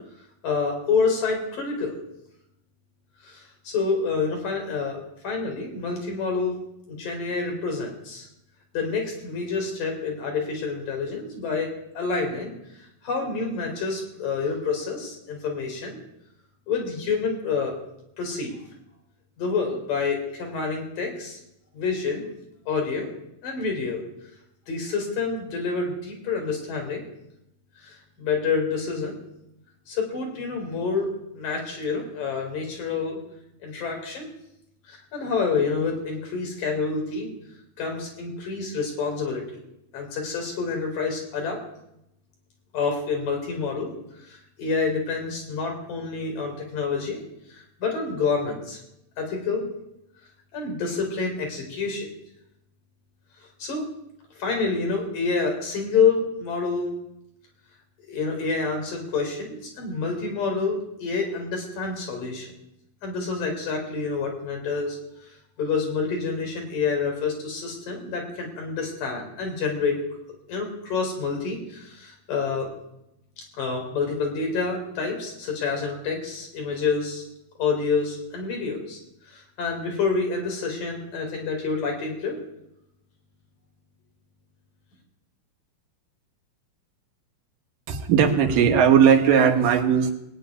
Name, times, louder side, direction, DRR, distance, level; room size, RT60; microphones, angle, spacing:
voice 1, 0.4-1.9 3.2-6.6 6.9-8.3 8.7-12.5 13.0-16.0 16.7-17.7 18.2-18.5 19.4-21.4 21.7-22.2 22.7-23.1 23.4-24.0 24.7-27.1 27.8-29.2 29.9-33.2 33.6-34.3 34.9-37.3 37.8-39.4 39.9-41.6 42.7-43.9 44.2-47.2 47.5-48.8 49.2-49.6 50.5-52.1 53.6-53.8 54.4-56.9 58.1-62.5 63.0-65.3 65.6-70.0 70.5-72.7 73.6-77.2 77.6-79.0 79.3-82.4, left 4 dB, 85° left, 1 dB, 5.5 m, -28 dB
voice 2, 87.9-90.1, right 7 dB, 85° right, 4 dB, 3.2 m, -18 dB
19.0 x 7.8 x 9.6 m, 0.84 s
omnidirectional pair, 3.8 m